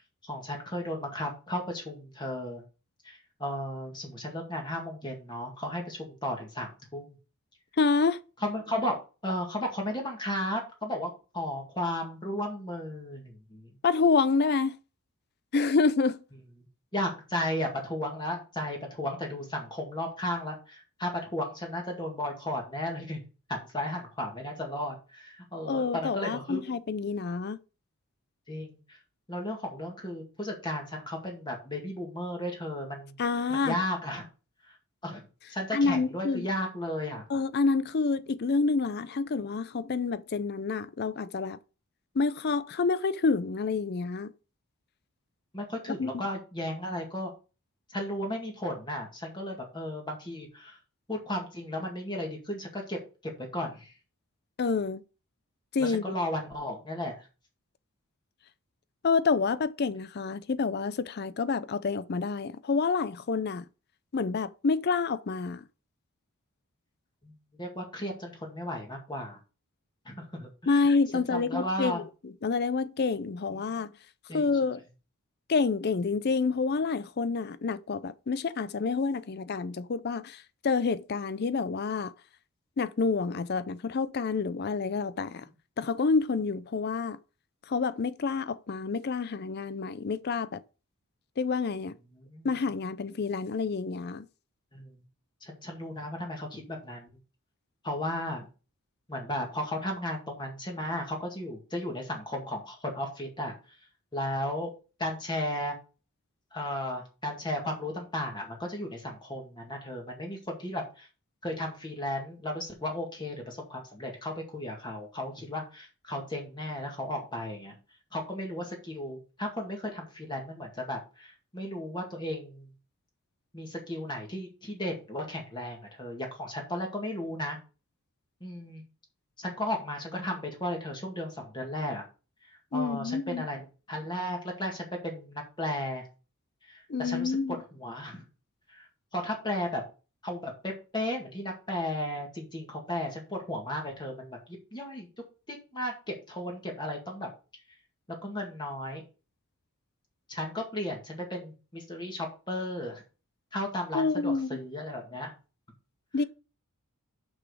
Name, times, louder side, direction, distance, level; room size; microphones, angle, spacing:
voice 1, 0.2-2.6 3.0-7.2 8.4-13.8 16.9-23.2 23.5-26.6 28.5-29.0 29.3-33.2 33.5-34.3 34.7-34.8 35.0-37.2 45.5-47.3 47.9-50.8 51.1-53.9 55.8-57.3 67.2-69.4 70.1-70.8 71.1-72.0 73.5-73.6 74.3-74.4 92.1-92.5 94.7-95.0 95.4-97.1 97.8-98.5 99.1-103.8 104.1-104.7 105.0-105.8 106.5-111.1 111.4-117.7 118.1-122.7 123.5-127.6 128.4-128.8 129.4-132.0 132.4-136.1 136.6-137.4 137.7-138.2 138.7-138.9 139.1-139.8 140.2-144.4 144.7-145.1 145.5-147.3 148.2-149.0 150.3-153.0 153.5-155.3, left 1 dB, 20° left, 1.9 m, -35 dB
voice 2, 7.8-8.2 13.8-14.8 15.5-16.2 25.7-27.6 33.2-33.8 35.7-36.5 37.3-41.6 42.2-44.3 46.0-46.2 54.6-55.0 55.7-56.0 59.0-63.6 64.1-65.6 70.7-72.0 72.4-73.9 74.3-74.8 75.5-82.1 82.8-85.4 85.8-87.2 87.7-90.6 91.4-91.9 92.4-94.3 132.7-133.4 136.9-137.6 153.9-154.6 156.1-156.2, left 4 dB, 45° left, 0.5 m, -28 dB
6.2 x 6.1 x 4.8 m
head